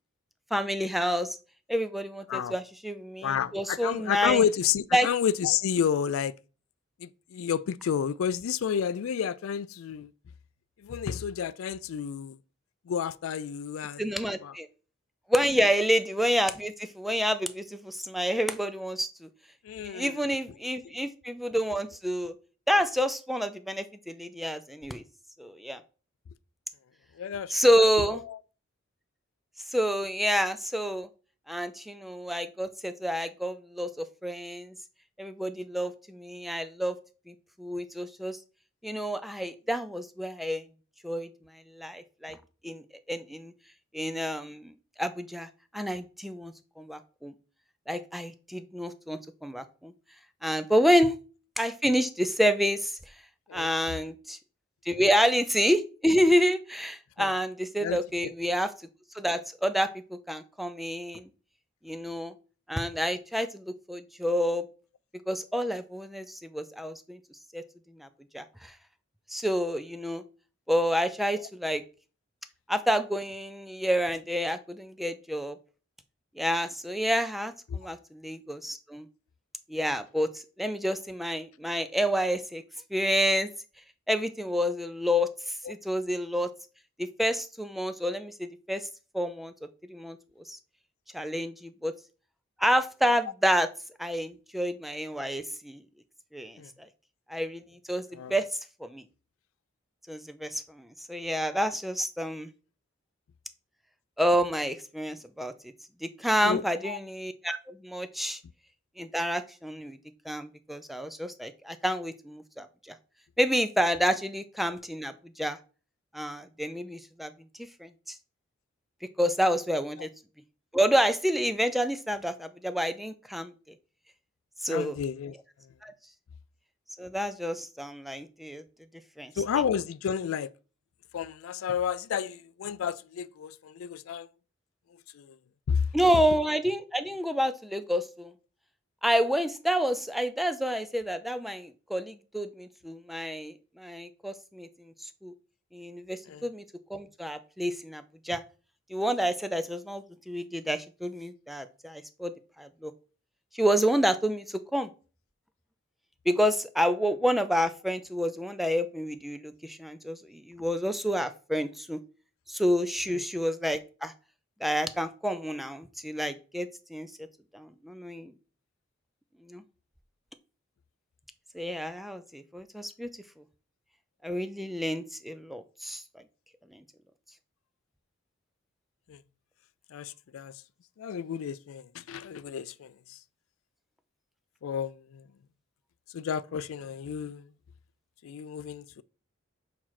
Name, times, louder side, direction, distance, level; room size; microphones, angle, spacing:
voice 1, 0.5-1.4 1.7-4.4 4.9-5.1 14.0-14.7 15.3-19.3 19.8-22.3 22.7-25.0 25.4-25.8 27.5-28.2 29.7-31.1 31.5-34.7 35.2-37.0 37.3-38.4 38.8-40.6 41.0-41.3 41.7-42.4 42.6-43.5 43.9-45.5 45.7-47.3 47.9-49.9 50.4-51.1 51.6-53.0 53.5-54.4 54.9-58.7 59.1-59.9 60.3-61.3 61.8-62.3 62.7-64.7 65.3-67.2 67.5-67.6 68.0-68.1 68.3-68.7 69.3-70.2 70.7-71.8 72.7-75.6 76.4-79.1 79.7-82.6 82.9-83.5 84.1-86.5 87.0-88.8 89.1-89.5 89.9-90.2 90.5-90.6 91.1-91.9 92.6-93.7 94.0-95.8 96.3-96.6 97.3-97.6 97.9-98.0 98.3-98.5 98.8-99.0 100.1-102.5 104.2-105.5 106.0-108.4 109.0-110.0 110.3-112.7 113.4-115.6 116.1-117.3 117.8-118.2 119.2-120.1 120.7-123.5 124.6-125.0 125.8-125.9 127.0-128.6 129.2-129.3 135.9-138.3 139.0-145.3 145.7-146.6 146.9-148.4 148.9-152.3 152.6-152.9 153.5-154.9 156.3-162.0 162.5-164.1 164.6-167.1 167.5-168.3 169.5-169.6 171.5-173.1 174.2-176.0, equal, ahead, 0.4 m, -28 dB
voice 2, 3.2-6.3 7.0-10.1 10.8-12.4 12.9-14.1 14.4-14.6 19.6-20.2 27.2-27.9 28.3-28.4 53.5-53.7 57.2-57.3 57.8-58.0 77.7-77.8 85.7-85.8 96.6-96.7 98.1-98.3 106.4-107.0 124.7-125.3 129.4-130.5 131.1-134.3 135.1-135.4 135.7-135.8 136.1-136.2 146.3-146.4 163.1-163.2 179.1-179.2 179.9-180.6 181.0-183.2 184.6-185.2 186.1-187.5 188.2-189.0, left 8 dB, 90° left, 0.3 m, -31 dB
4.7 x 4.4 x 5.8 m
head